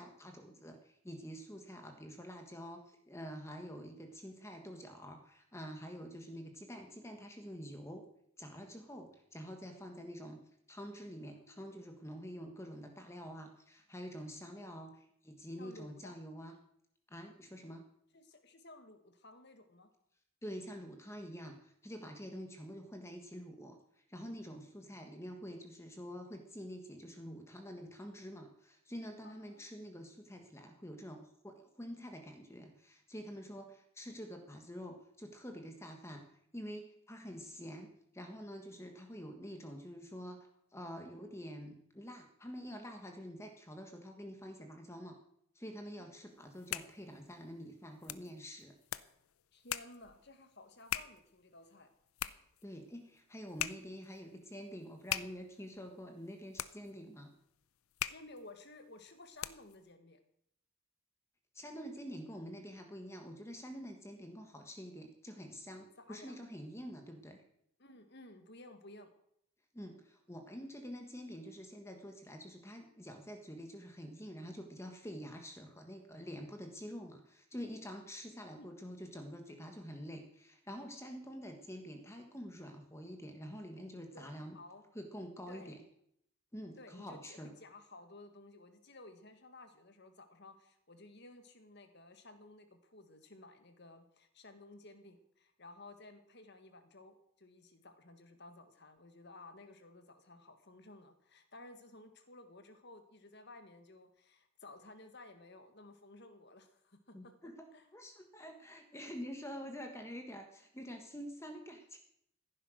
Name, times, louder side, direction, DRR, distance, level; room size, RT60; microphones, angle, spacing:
voice 1, 0.0-8.0 8.4-10.4 10.7-16.5 17.1-17.9 20.4-36.2 36.5-45.2 45.5-48.7 52.6-57.3 61.5-67.4 69.7-84.6 84.9-85.8 86.5-87.5 107.1-107.7 107.9-112.0, equal, 10° left, 4 dB, 1.4 m, -47 dB
voice 2, 11.2-11.7 15.6-16.2 18.1-19.9 29.2-29.9 46.0-46.2 49.5-51.9 58.1-60.2 66.0-66.5 67.8-69.1 78.6-78.7 84.1-84.3 84.5-84.8 85.5-85.8 86.8-107.3 107.7-107.9, left 2 dB, 50° left, 8 dB, 1.7 m, -55 dB
sound 1, 46.4-59.9, left 12 dB, 80° left, 0.6 m, -44 dB
15.5 x 10.5 x 6.3 m, 0.72 s
head